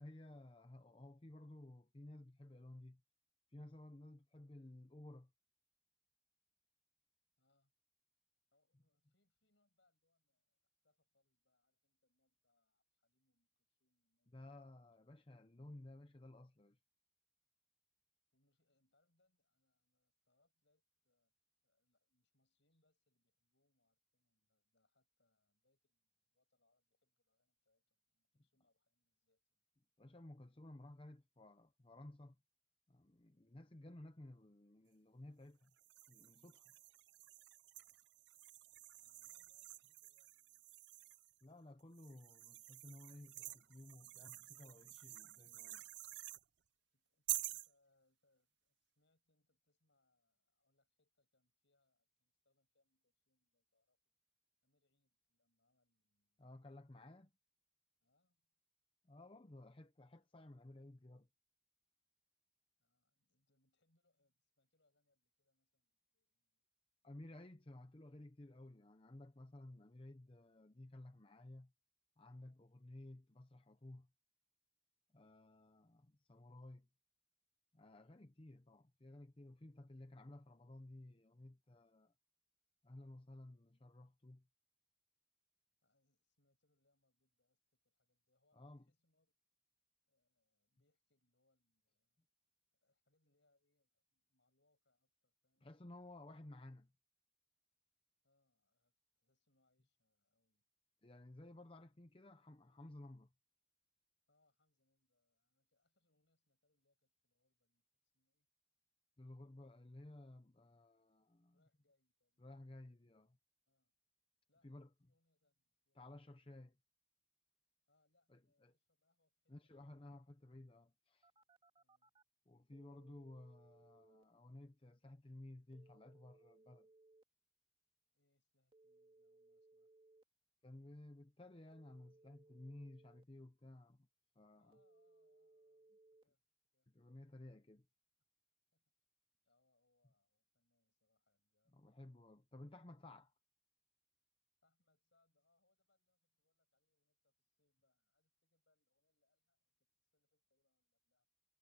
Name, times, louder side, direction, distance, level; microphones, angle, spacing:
voice 1, 0.0-3.0 3.5-5.3 14.3-16.8 30.0-32.4 32.9-35.7 36.1-36.7 41.4-45.8 56.4-57.3 59.0-61.3 67.0-71.7 72.2-74.1 75.1-76.9 77.7-82.1 82.8-84.5 88.5-88.8 95.6-96.9 101.0-103.3 109.2-111.5 112.4-113.4 114.6-114.9 116.0-116.7 118.3-118.7 119.5-121.3 122.5-126.9 130.6-134.1 134.4-134.8 136.9-137.9 141.7-143.3, left 1 dB, 25° left, 0.7 m, -56 dB
voice 2, 7.4-7.7 8.5-15.2 18.3-21.3 21.6-29.7 39.0-41.3 46.9-54.2 54.6-56.5 56.9-57.2 58.0-58.5 62.8-66.6 85.8-89.3 90.1-92.2 92.7-96.0 98.2-100.6 104.3-107.9 108.1-108.5 111.5-112.6 113.7-113.9 114.5-116.6 117.9-120.0 121.8-122.1 128.1-129.9 134.6-136.4 136.7-136.9 138.7-138.9 139.5-142.1 144.6-151.3, left 2 dB, 65° left, 7.2 m, -84 dB
sound 1, 35.8-41.3 42.0-46.4 47.3-47.7, right 17 dB, 60° right, 0.5 m, -49 dB
Telephone, 121.2-122.2 122.7-124.2 125.7-127.2 128.7-130.2 131.7-133.2 134.7-136.2, right 2 dB, 25° right, 2.5 m, -68 dB
head